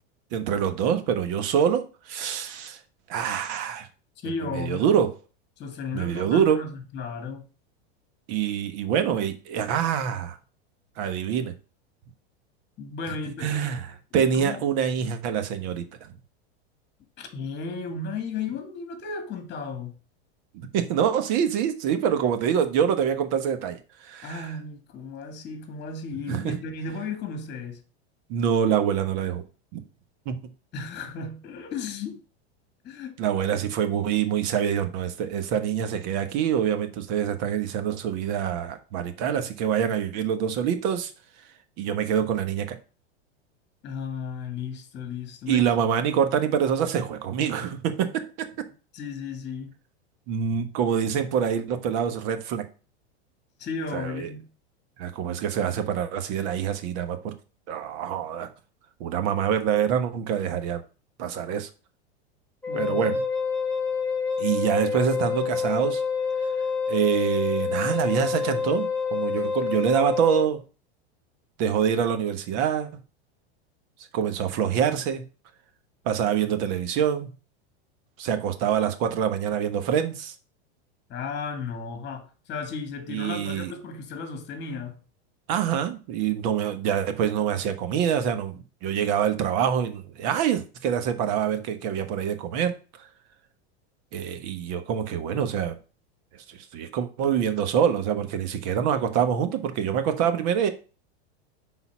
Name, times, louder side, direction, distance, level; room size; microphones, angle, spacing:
voice 1, 0.3-2.8 3.1-3.9 4.5-5.1 5.9-6.6 8.3-10.4 11.0-11.5 13.4-13.9 14.1-16.1 20.5-24.5 26.3-26.6 28.3-29.4 29.7-29.8 30.2-30.5 33.2-41.1 41.8-42.8 45.5-48.5 50.3-52.6 53.9-54.3 55.0-57.3 57.7-58.5 59.0-60.8 61.2-61.7 62.7-63.2 64.4-66.0 66.9-70.6 71.6-72.9 74.1-75.3 76.0-77.3 78.2-80.3 83.1-83.7 85.5-93.1 94.1-95.8 96.5-100.7, right 8 dB, 50° right, 1.3 m, -25 dB
voice 2, 4.2-5.0 5.6-7.5 12.8-13.8 14.3-14.7 17.2-20.0 24.2-27.8 30.7-32.2 32.8-33.7 43.8-45.7 48.9-49.7 53.6-54.5 62.7-63.2 81.1-85.0, left 4 dB, 35° left, 2.0 m, -35 dB
Wind instrument woodwind instrument, 62.6-70.5, left 5 dB, 5° left, 1.6 m, -27 dB
5.6 x 3.9 x 6.1 m
hypercardioid pair, 120°, 32 cm